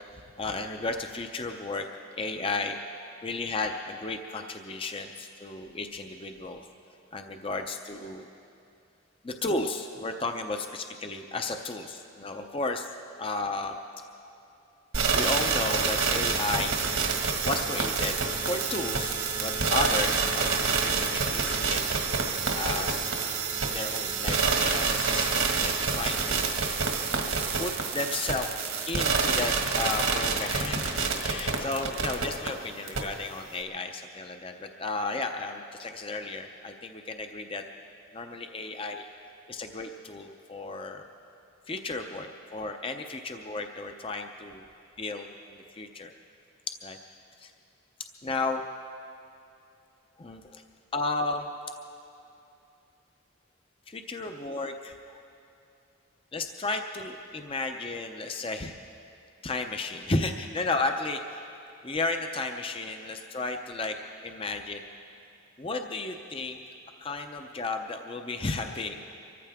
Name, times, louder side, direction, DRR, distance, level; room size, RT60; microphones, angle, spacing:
voice 1, 0.4-1.9 2.1-2.8 3.2-6.6 7.1-8.3 9.2-12.9 13.2-13.8 15.1-16.8 17.4-18.2 18.4-21.8 22.5-23.1 23.7-26.5 27.6-28.5 28.9-30.9 31.2-37.6 38.1-39.1 39.5-41.1 41.7-42.3 42.5-44.7 45.0-46.1 46.8-47.0 48.2-48.6 50.2-50.6 50.9-51.5 53.9-55.2 56.3-58.7 59.4-61.2 61.8-64.0 64.2-64.9 65.6-66.6 67.0-69.0, left 3 dB, 25° left, 5 dB, 0.6 m, -33 dB
sound 1, 14.9-32.5 32.9-33.0, right 5 dB, 85° right, 1.8 m, -27 dB
24.5 x 14.5 x 3.5 m, 2.7 s
head